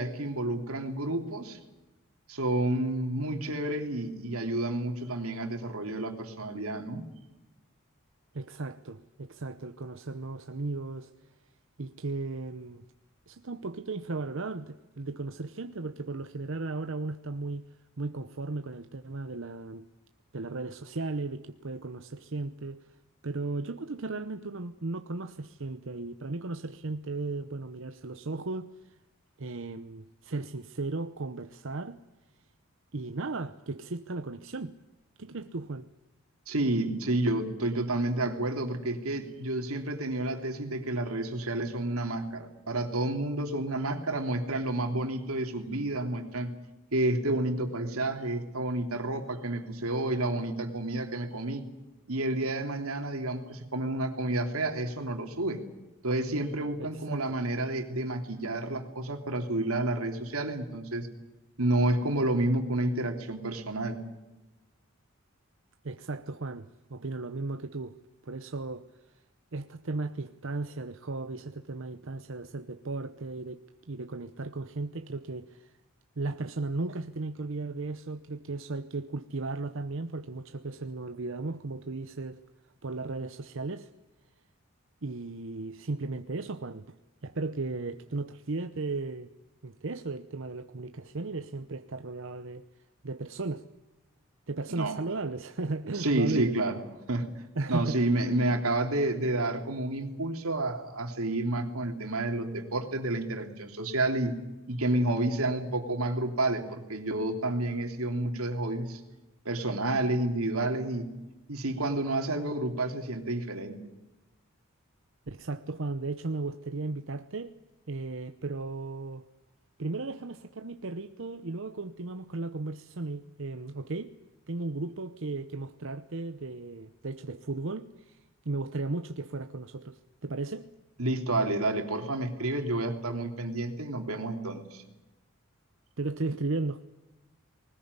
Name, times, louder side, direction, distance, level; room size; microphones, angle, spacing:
voice 1, 0.0-1.6 2.3-7.0 36.5-46.5 46.9-51.6 52.1-55.6 56.0-61.1 61.6-64.0 94.7-94.9 95.9-96.8 97.1-97.2 97.7-104.3 104.7-109.0 109.4-111.1 111.5-113.8 131.0-134.8, right 2 dB, 90° right, 3.1 m, -30 dB
voice 2, 8.3-11.1 11.8-12.8 13.3-17.6 18.0-19.9 20.3-22.9 23.2-28.9 29.4-32.0 32.9-34.8 35.2-35.9 56.8-57.4 65.8-68.9 69.5-73.6 73.9-75.7 76.2-82.4 82.8-83.9 85.0-87.0 87.2-89.3 89.6-92.7 93.0-93.6 94.5-96.6 97.6-98.0 115.3-117.6 117.9-119.2 119.8-124.1 124.5-130.7 136.0-136.8, right 3 dB, 65° right, 0.8 m, -35 dB
20.5 x 19.5 x 9.6 m
head